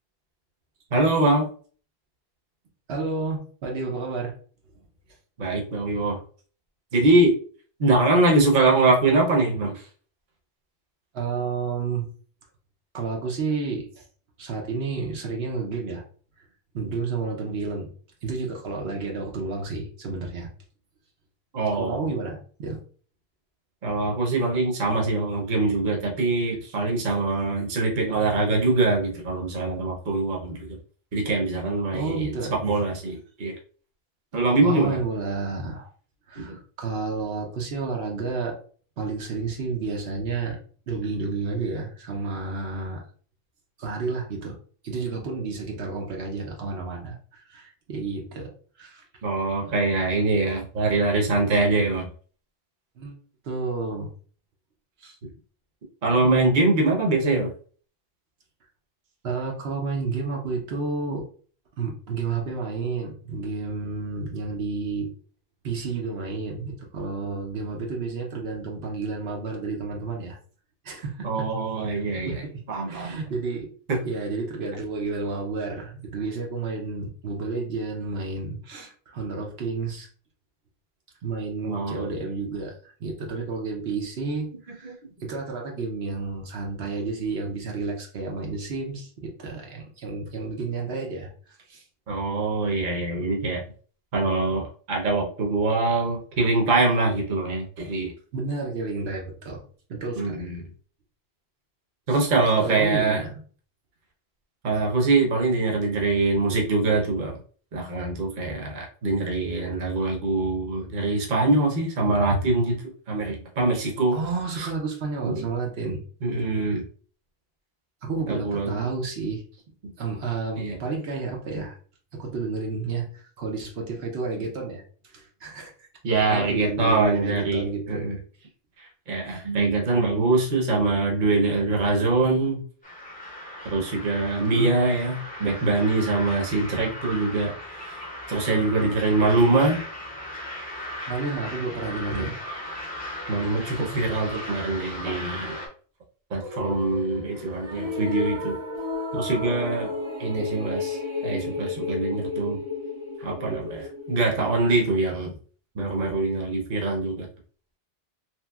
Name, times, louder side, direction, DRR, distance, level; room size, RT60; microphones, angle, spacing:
voice 1, 0.9-1.5 5.4-6.2 6.9-7.3 7.8-9.8 21.5-22.1 23.8-30.8 31.1-33.5 34.3-35.0 36.4-36.6 49.2-52.1 56.0-57.5 71.2-72.4 72.7-73.2 73.9-74.0 81.6-82.1 84.8-84.9 92.1-93.6 94.1-98.1 100.2-100.6 102.1-103.2 104.6-107.4 107.7-112.8 113.1-114.2 114.6-114.7 115.2-115.5 116.2-116.8 118.3-118.9 120.6-120.8 126.0-128.2 128.8-132.6 133.6-139.8 142.1-142.3 143.3-145.6 146.3-148.6 149.1-149.9 150.2-151.0 151.2-152.6 153.2-155.3 155.7-157.3, right 2 dB, 55° right, -1 dB, 0.9 m, -23 dB
voice 2, 2.9-4.3 11.1-12.1 12.9-14.0 14.4-16.0 16.7-17.9 18.2-20.5 21.7-22.8 31.9-32.5 34.6-35.9 36.3-38.6 39.0-40.6 40.9-43.0 43.8-44.6 44.8-48.5 48.8-49.0 53.0-53.2 53.4-54.1 55.0-55.2 59.2-61.2 61.8-65.1 65.6-70.4 70.8-71.3 71.8-72.4 72.9-73.7 74.0-80.1 81.2-84.9 85.2-91.8 98.3-99.6 99.9-100.5 102.1-102.2 102.6-103.3 114.1-116.0 118.0-119.4 120.0-121.8 122.1-124.8 125.1-125.7 126.3-128.1 129.1-129.4 134.5-134.7 141.1-142.4 145.0-145.2, right 4 dB, 85° right, 0 dB, 1.0 m, -31 dB
sound 1, 132.8-145.7, left 1 dB, 10° left, 0.6 m, -37 dB
sound 2, 146.4-154.7, left 3 dB, 35° right, 0.5 m, -33 dB
3.0 x 2.9 x 2.3 m, 0.42 s
omnidirectional pair, 1.0 m